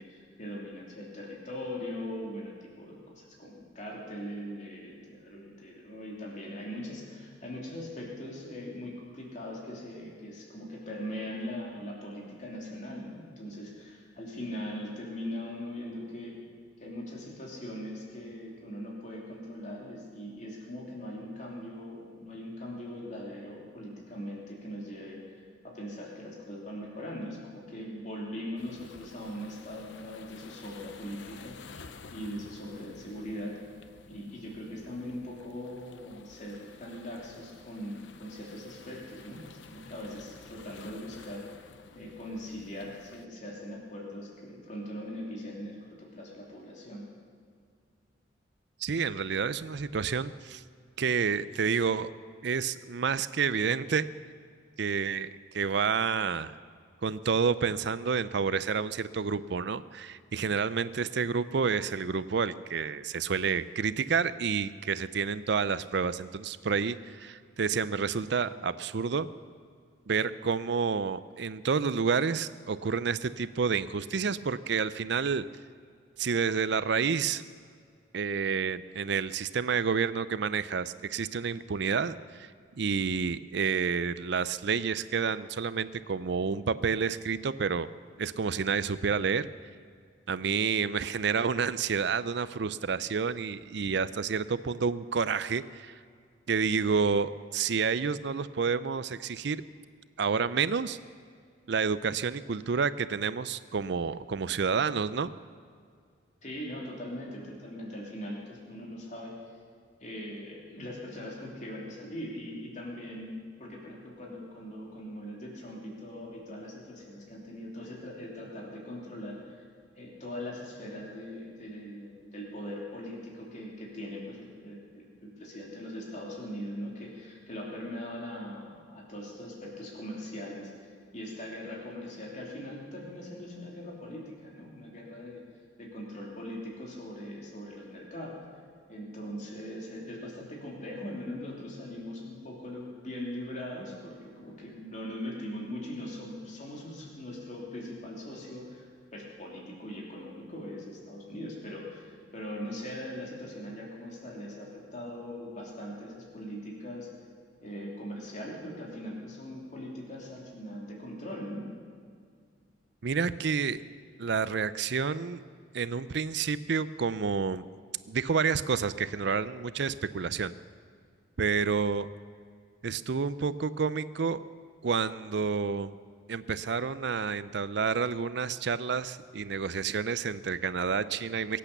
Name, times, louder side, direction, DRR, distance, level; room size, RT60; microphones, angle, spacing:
voice 1, 0.0-16.4 16.8-31.8 32.1-33.6 34.1-41.6 41.9-47.1 93.8-93.9 106.4-109.3 110.0-119.6 119.9-130.7 131.1-135.4 135.8-138.4 138.9-148.8 149.1-157.1 157.6-161.7, left 1 dB, 40° left, -3 dB, 3.0 m, -41 dB
sound 1, 28.6-43.3, left 4 dB, 75° left, 0.7 m, -52 dB
voice 2, 48.8-50.6 51.0-52.1 52.4-54.1 54.8-56.5 57.0-69.3 70.1-75.5 76.2-77.4 78.1-82.5 82.8-87.9 88.2-89.5 90.3-95.9 96.5-99.6 100.2-101.0 101.7-105.3 163.0-163.8 164.2-165.4 165.7-167.7 168.1-170.5 171.4-172.1 172.8-174.4 174.8-175.9 176.3-181.6, right 5 dB, 65° right, 15 dB, 0.5 m, -29 dB
23.0 x 8.5 x 6.7 m, 2.1 s
head